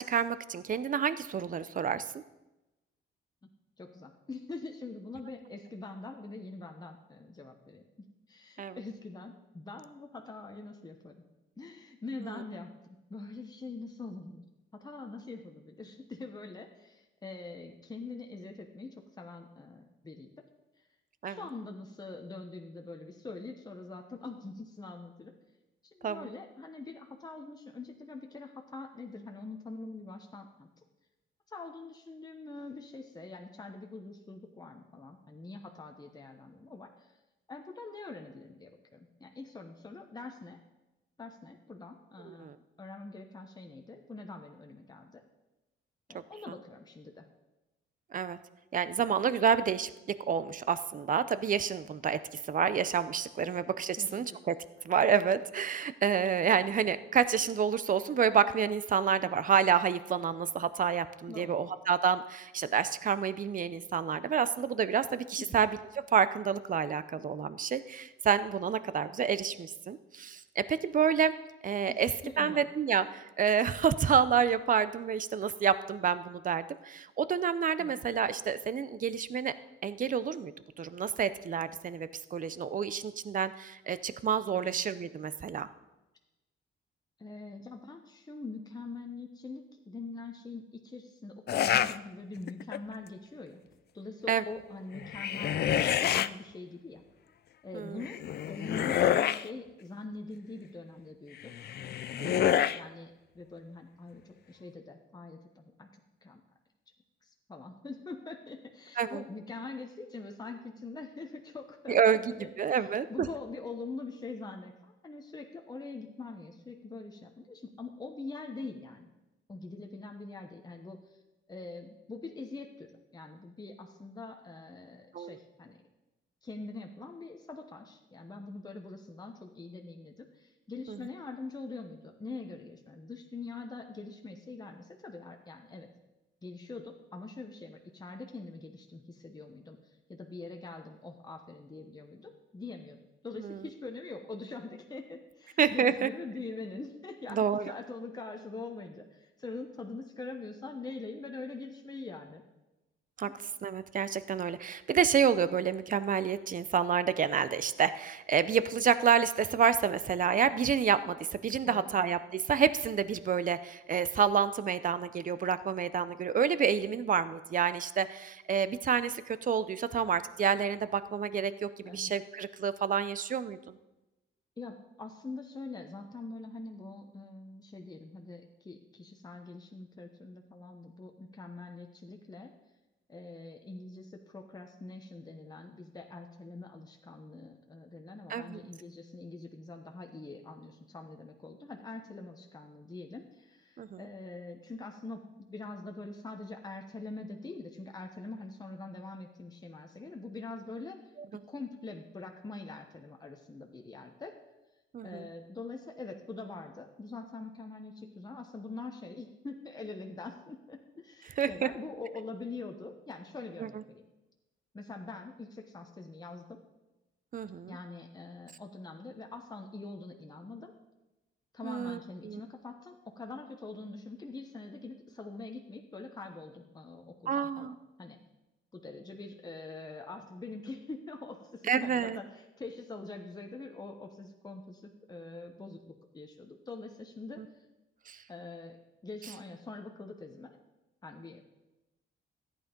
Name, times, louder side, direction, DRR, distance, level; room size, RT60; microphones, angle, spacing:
voice 1, 0.0-2.2 8.6-8.8 21.2-21.4 26.0-26.3 42.3-42.6 46.1-46.2 48.1-48.4 48.7-54.6 54.8-65.8 66.1-71.3 71.6-72.1 72.4-79.5 79.8-80.5 80.8-85.7 94.3-94.4 97.7-98.0 102.2-102.7 109.0-109.2 111.9-112.3 112.6-113.3 125.1-125.4 130.9-131.0 143.4-143.6 145.6-146.1 147.3-147.7 153.2-153.3 153.6-173.7 188.3-188.6 193.8-194.1 204.9-205.3 211.4-211.7 213.6-213.8 217.3-217.8 221.6-222.4 227.3-227.8 231.7-232.2 237.4-237.5 238.1-238.2, right 7 dB, 40° right, 15 dB, 0.6 m, -29 dB
voice 2, 3.8-7.8 8.3-11.1 11.6-14.4 14.7-20.3 21.2-25.3 25.8-30.7 31.5-37.1 37.5-40.6 41.2-42.5 42.8-45.2 46.1-47.3 54.0-54.4 61.3-61.6 65.4-65.6 71.9-72.7 77.8-78.0 84.5-84.8 87.2-93.6 93.9-97.0 97.6-98.2 98.5-101.5 101.8-102.0 102.7-106.4 107.2-119.1 119.5-121.0 121.5-125.8 126.4-135.9 136.4-143.0 143.2-152.4 161.6-162.0 171.9-172.2 174.6-182.5 183.1-195.2 195.5-201.0 201.3-204.3 205.0-214.0 214.7-216.6 217.7-220.7 221.5-227.7 228.0-228.2 228.7-237.4 238.3-238.8 239.0-240.6 241.0-241.4, left 3 dB, 20° left, 3 dB, 1.0 m, -44 dB
sound 1, 91.5-92.0 92.5-92.9 94.9-96.3 98.0-99.5 101.4-102.8, left 10 dB, 55° left, 0.4 m, -28 dB
13.5 x 9.1 x 5.2 m, 1.0 s
cardioid pair, 120°, 20 cm